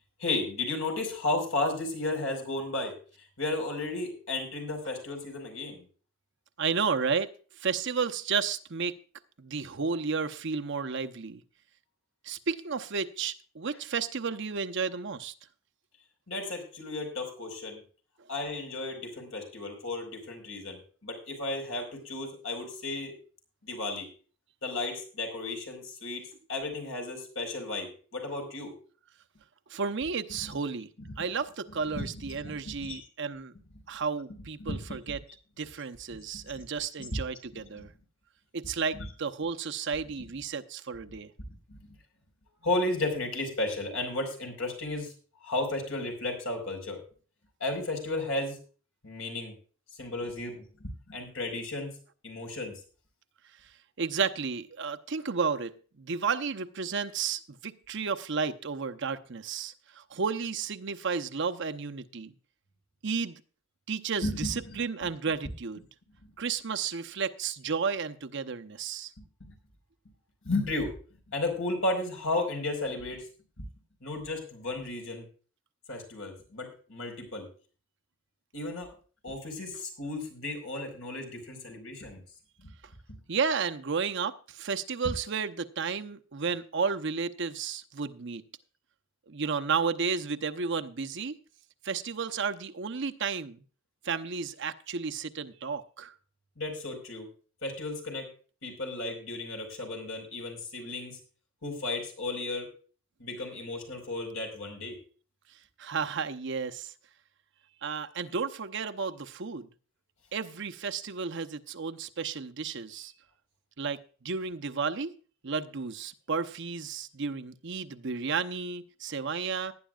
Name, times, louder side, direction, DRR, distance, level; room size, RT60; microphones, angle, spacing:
voice 1, 0.2-3.0 3.4-5.8 16.3-17.8 18.3-23.1 23.6-24.1 24.6-28.7 30.4-30.5 31.0-31.3 31.9-33.0 33.7-33.8 34.3-35.2 36.1-36.5 37.0-37.2 37.5-37.9 38.9-39.1 41.1-41.2 41.5-42.0 42.6-45.1 45.4-47.0 47.6-48.6 49.0-49.6 50.0-51.9 52.2-52.8 64.2-64.8 66.2-66.3 69.2-69.6 70.4-70.9 71.3-73.2 73.6-73.7 74.0-75.3 75.9-77.5 78.5-78.9 79.2-82.2 82.6-82.7 83.1-83.2 96.6-97.3 97.6-98.3 98.6-101.2 101.6-102.7 103.2-105.0, left 2 dB, 85° left, 2 dB, 4.7 m, -34 dB
voice 2, 6.6-7.3 7.6-8.9 9.4-11.4 12.2-15.3 29.7-30.9 31.2-33.5 33.9-35.2 35.6-37.9 38.5-41.3 54.0-62.3 63.0-63.4 63.9-65.8 66.4-69.1 83.3-88.4 89.3-91.4 91.8-93.6 94.0-96.1 105.8-106.9 107.8-109.7 110.3-113.1 113.8-115.1 115.4-119.7, right 5 dB, 65° right, 9 dB, 0.8 m, -32 dB
19.0 x 10.5 x 2.4 m, 0.39 s
head